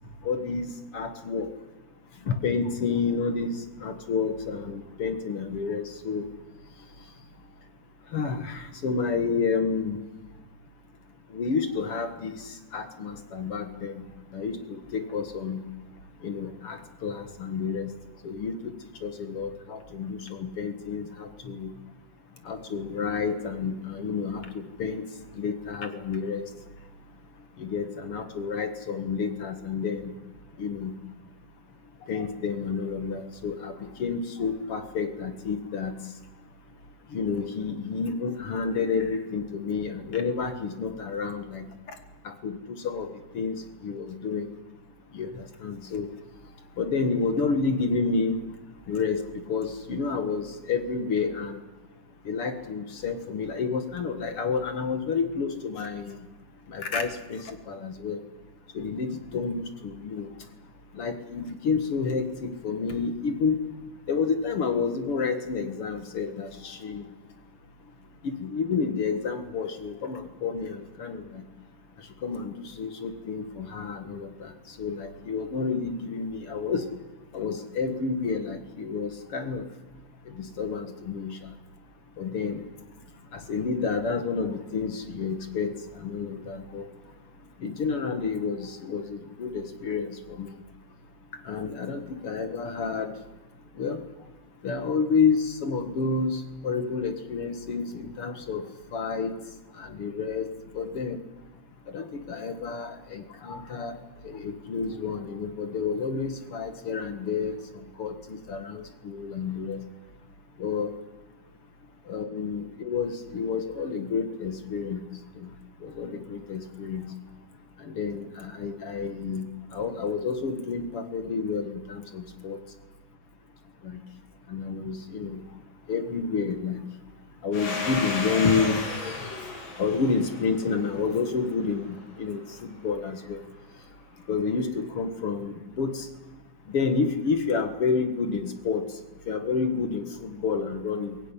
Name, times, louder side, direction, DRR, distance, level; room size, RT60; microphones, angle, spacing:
voice 1, 0.2-1.5 2.3-6.3 8.1-10.0 11.3-14.0 14.3-15.6 16.2-17.9 18.2-18.7 19.0-21.7 22.5-25.0 25.3-26.4 27.6-30.1 30.6-30.9 32.1-35.9 37.1-41.7 42.2-43.6 43.8-44.5 45.1-46.1 46.8-48.4 48.9-51.6 52.3-56.2 56.7-58.2 58.7-60.3 60.9-63.6 64.1-67.1 68.2-71.4 72.2-76.9 77.3-79.7 80.4-81.4 82.2-82.6 83.3-86.8 87.6-90.5 91.5-93.1 93.8-94.0 94.6-98.6 98.9-99.3 99.8-100.5 100.7-101.2 101.9-104.0 104.2-109.8 110.6-111.0 112.1-115.0 115.4-115.5 115.8-117.1 117.8-122.6 123.8-124.0 124.5-125.4 125.9-126.8 127.4-128.9 129.8-133.4 134.3-136.1 136.7-138.9 139.3-141.2, left 5 dB, 50° left, 8 dB, 2.1 m, -30 dB
Domestic sounds home sounds, 127.5-131.9, left 3 dB, 70° left, 5.2 m, -34 dB
22.5 x 17.0 x 10.0 m, 1.1 s
omnidirectional pair, 4.0 m